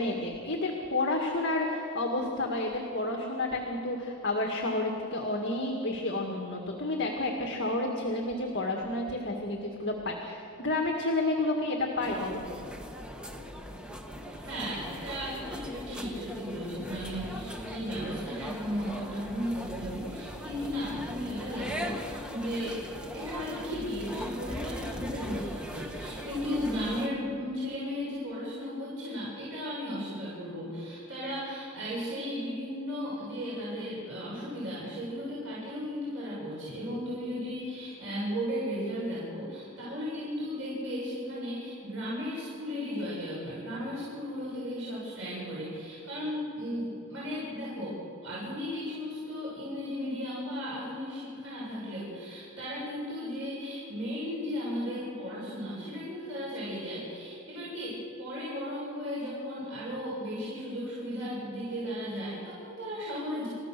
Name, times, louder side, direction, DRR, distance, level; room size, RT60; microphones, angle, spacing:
voice 1, 0.0-12.4, left 2 dB, 55° left, 1 dB, 2.0 m, -30 dB
sound 1, 12.0-27.1, equal, 5° right, 1.4 m, -39 dB
voice 2, 14.3-22.8 23.1-48.0 48.2-63.5, equal, 65° right, -7 dB, 6.8 m, -35 dB
29.5 x 15.0 x 6.8 m, 2.9 s
head